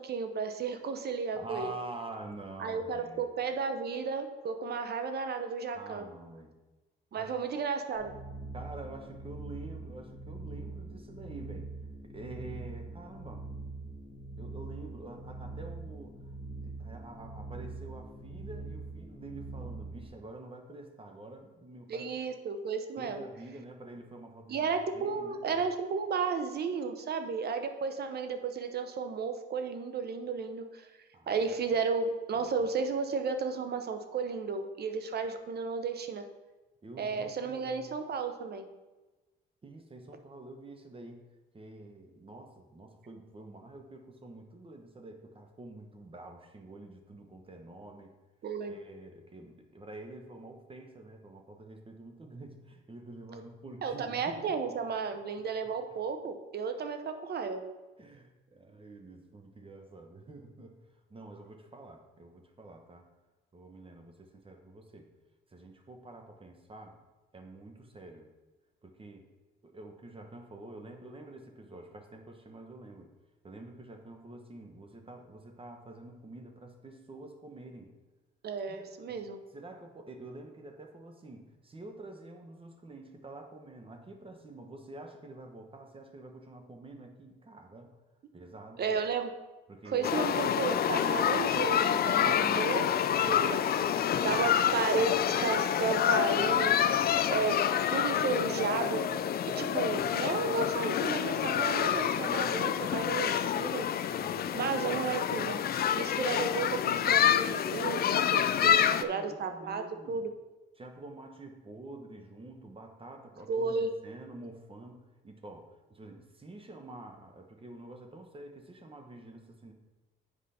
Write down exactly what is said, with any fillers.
pouquinho pra se reconciliar com ele. Ah, não. Aí o cara ficou pé da vida, ficou com uma raiva danada do Ah, Jacan. não, velho. Mas foi muito engraçado. Cara, eu acho que eu lembro, eu acho que eu lembro disso daí, velho. É, caramba, eu, eu lembro, a- a- até o. a- a- apareceu a filha e o filho dele falando, vixe, agora não vai prestar, agora meu pai Isso, foi isso mesmo. envolvido, né? Para ele foi uma foto E de era tipo, perfil, um- era tipo um barzinho, sabe? Aí depois também, depois ele transformou, ficou lindo, lindo, lindo. Aí fizeram. Nossa, eu não sei se você viu a transformação, ficou lindo. E eles fazem comida nordestina. eu É, vi se eu não me engano, em também. São Paulo também. Isso, em São Paulo, eu vi esse daí. Que, nossa, nossa, foi, foi uma repercussão muito doida isso daí, porque o cara ficou muito bravo, xingou ele de tudo quanto é nome. Foi. É, que pra ele foi uma ofensa, né? Foi uma falta de respeito muito grande. Ele ter levado um Eu porquinho. também achei, se a Linda levar o pouco, eu também fico com raiva. Ai, meu Deus, foi muito engraçado. Não, mas eu vou te falar, eu vou te falar, tá? Ô, Milena, vou ser sincero com você. Se a gente for parar pra pensar, é muito sério. Porque eu- o que o Jacan falou, eu lembro, eu lembro desse episódio, faz tempo que eu assisti, mas eu lembro. Eu lembro que o Jacan falou assim: você tá, você tá fazendo comida para as pessoas comerem. É, isso mesmo. Será que eu, po- eu lembro que ele até falou assim: se eu trazer um dos seus clientes que está lá comendo aqui para cima, você acha que ele vai voltar? Você acha que ele vai continuar comendo aqui? Cara, pesado, É, eu lembro. porque Foi isso que aconteceu. Tava as paredes, tava parede, é, tudo enferrujado. E tipo, nossa, que vazando era tudo. Mistura de sapato, tudo. tinha tomate podre junto, batata Foi. apodrecendo, mofando. E, ó, tipo assim, se chamar, é porque o negócio é tão sério que se chamar vigilância, assim,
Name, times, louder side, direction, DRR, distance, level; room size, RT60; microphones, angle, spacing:
voice 1, 0.0-1.7 2.6-6.0 7.1-8.1 21.9-23.2 24.5-30.9 31.3-36.2 37.0-38.7 48.4-48.8 53.8-57.6 78.4-79.4 88.8-89.3 89.9-92.9 93.2-93.7 94.2-96.7 97.3-97.6 97.9-99.1 99.5-104.2 104.5-105.6 105.9-110.3 113.5-113.9, right 5 dB, 55° right, 8 dB, 0.8 m, -33 dB
voice 2, 1.3-3.3 5.7-6.5 7.2-7.3 8.5-11.7 12.0-13.5 14.4-16.2 16.6-22.1 23.0-25.7 31.1-31.4 32.3-32.5 36.8-37.9 39.6-41.2 41.5-48.1 48.7-54.8 55.4-55.5 58.0-60.8 61.1-63.1 63.5-65.1 65.5-67.0 67.3-68.3 68.8-69.2 69.6-73.1 73.4-77.9 78.7-79.2 79.5-88.0 88.3-88.8 89.7-90.2 90.8-91.2 92.0-92.4 93.5-94.3 97.0-97.3 104.1-104.7 106.2-106.3 108.6-110.2 110.8-119.7, right 2 dB, 25° right, 4 dB, 1.1 m, -47 dB
sound 1, 7.9-20.1, right 3 dB, 5° right, 1.8 m, -43 dB
sound 2, 90.0-109.0, left 9 dB, 50° left, 0.4 m, -28 dB
7.8 x 4.9 x 4.2 m, 1.2 s
cardioid pair, 90°, 20 cm